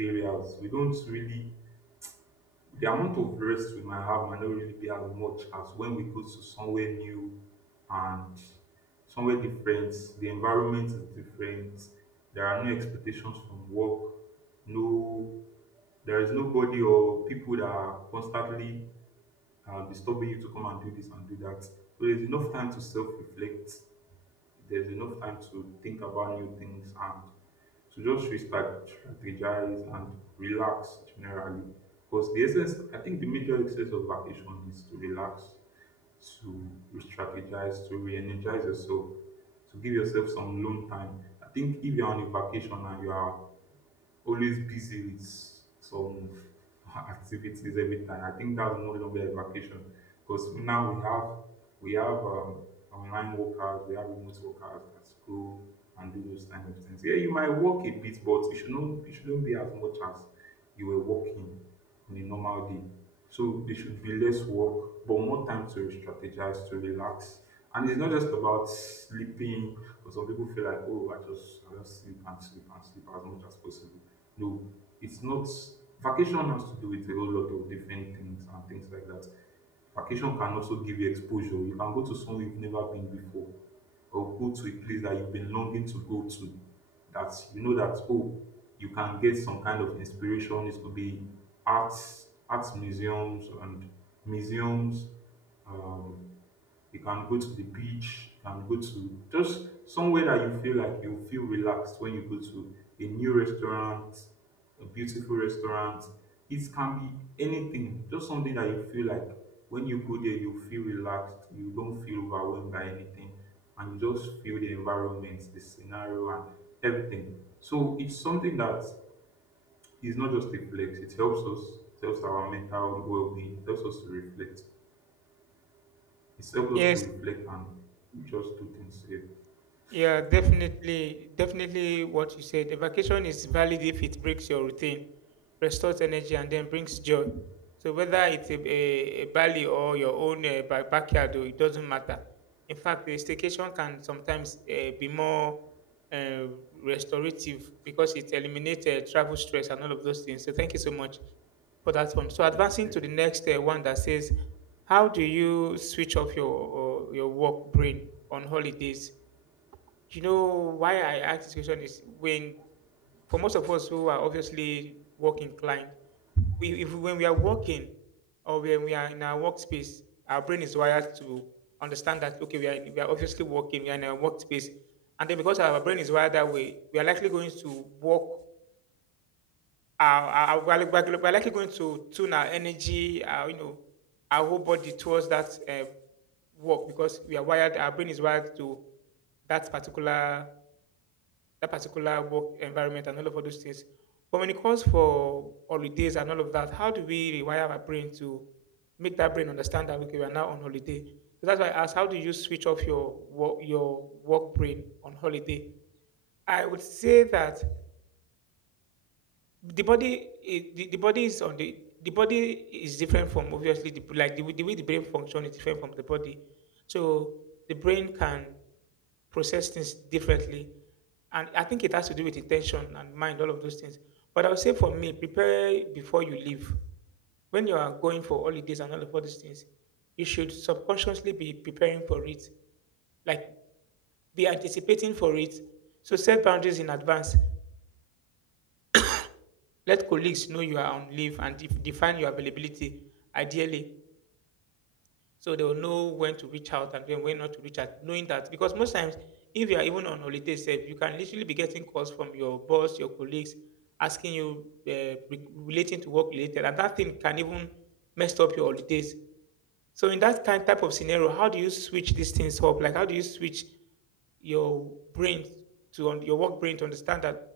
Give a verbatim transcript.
areas. We don't really the amount of rest we might have might not really be as much as when we go to somewhere new and somewhere different. The environment is different. There are no expectations from work. No, there is nobody or people that are constantly uh, disturbing you to come and do this and do that. So there's enough time to self-reflect. There's enough time to think about new things and to just restart, strategize, and relax generally. Because the essence, I think the major essence of vacation is to relax, to re-strategize, to re-energize yourself, to give yourself some alone time. I think if you're on a vacation and you are always busy with some activities every time, I think that's no longer a vacation. Because now we have we have um, online workers, we have remote workers that go and do those kind of things. Yeah, you might work a bit, but it should not it shouldn't be as much as you were working on a normal day. So there should be less work, but more time to strategize, to relax. And it's not just about sleeping, because some people feel like, oh, I just I just sleep and sleep and sleep as much as possible. No, it's not. Vacation has to do with a whole lot of different things and things like that. Vacation can also give you exposure. You can go to somewhere you've never been before, or go to a place that you've been longing to go to. That you know that oh, you can get some kind of inspiration. It could be arts, arts museums and museums. Um, you can go to the beach. You can go to just somewhere that you feel like you feel relaxed when you go to a new restaurant, a beautiful restaurant. It can be anything, just something that you feel like when you go there, you feel relaxed, you don't feel overwhelmed by anything, and you just feel the environment, the scenario, and everything. So it's something that is not just a flex, it helps us, it helps our mental well being, it helps us to reflect, it helps us to Yes, reflect and just do things here. yeah, definitely, definitely what you said. A vacation is valid if it breaks your routine, restores energy, and then brings joy. So whether it's a, a, a Bali or your own uh, ba- backyard, though, it doesn't matter. In fact, the staycation can sometimes uh, be more uh, restorative because it eliminates uh, travel stress and all of those things. So thank you so much for that one. So advancing to the next uh, one that says, how do you switch off your uh, your work brain on holidays? You know why I ask this question is when for most of us who are obviously work inclined, we if when we are working or when we are in our workspace, our brain is wired to understand that okay, we are we are obviously working, we are in a workspace, and then because our brain is wired that way, we are likely going to work our, our we're, like- we're we're likely going to tune our energy, our, you know, our whole body towards that uh, work because we are wired. Our brain is wired to that particular that particular work environment and all of those things. But when it calls for holidays and all of that, how do we rewire our brain to make that brain understand that okay, we are now on holiday? So that's why I asked, how do you switch off your work, your work brain on holiday? I would say that the body i- the, the body is on the the body is different from obviously the like the, way- the way the brain function is different from the body, so the brain can process things differently, and I think it has to do with intention and mind, all of those things. But I would say for me, prepare before you leave. When you are going for holidays and all of all these things, you should subconsciously be preparing for it, like be anticipating for it. So set boundaries in advance. Let colleagues know you are on leave and def- define your availability ideally, so they will know when to reach out and then when not to reach out. Knowing that because most times, if you are even on holiday, safe, you can literally be getting calls from your boss, your colleagues, asking you uh, re- relating to work related, and that thing can even mess up your holidays. So in that kind type of scenario, how do you switch these things up? Like how do you switch your brain to on your work brain to understand that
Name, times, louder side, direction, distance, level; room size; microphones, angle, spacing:
voice 1, 0.0-1.5 2.0-2.1 2.7-7.3 7.9-8.6 9.1-11.9 12.3-14.1 14.7-15.3 16.0-18.8 19.7-21.7 22.0-23.8 24.6-27.3 27.9-30.1 30.4-31.7 32.1-35.5 36.2-39.1 39.7-43.5 44.2-46.5 46.9-49.9 50.3-51.4 51.8-52.6 52.9-55.0 55.3-55.7 56.0-61.5 62.1-62.9 63.3-74.0 74.4-74.7 75.0-79.3 79.9-83.5 84.1-86.6 87.1-88.3 88.8-91.4 91.7-93.9 94.2-95.1 95.7-96.3 96.9-102.7 103.0-104.3 104.8-106.1 106.5-109.3 109.7-113.4 113.8-116.5 116.8-117.4 117.6-118.9 120.0-124.5 126.4-127.8 128.1-129.2 129.9-130.0 130.3-130.6 152.8-152.9 166.4-166.5, right 4 dB, 5° right, 0.7 m, -32 dB
voice 2, 129.9-135.0 135.6-137.3 137.8-142.2 142.8-145.5 146.1-147.6 148.0-151.1 151.9-154.3 154.9-158.0 158.3-159.1 160.1-162.5 163.3-164.9 165.2-165.9 166.6-167.8 168.5-170.0 170.3-171.4 171.8-174.7 175.2-178.2 180.0-183.8 184.3-185.9 186.6-188.8 189.5-190.5 191.7-193.8 194.3-198.4 199.0-201.0 201.4-205.6 206.5-207.7 209.6-211.7 212.0-216.3 216.9-217.3 217.7-218.6 219.3-220.6 221.3-224.0 224.4-226.8 227.5-229.6 230.2-232.4 233.3-233.4 234.3-235.5 236.1-237.4 238.9-239.3 239.9-242.9 243.3-243.8 245.5-249.1 249.5-253.5 254.0-257.7 258.2-259.1 260.0-263.6 264.4-265.5 265.9-267.4, right 13 dB, 50° right, 0.6 m, -28 dB
15.5 x 10.5 x 2.3 m
cardioid pair, 165°, 45 cm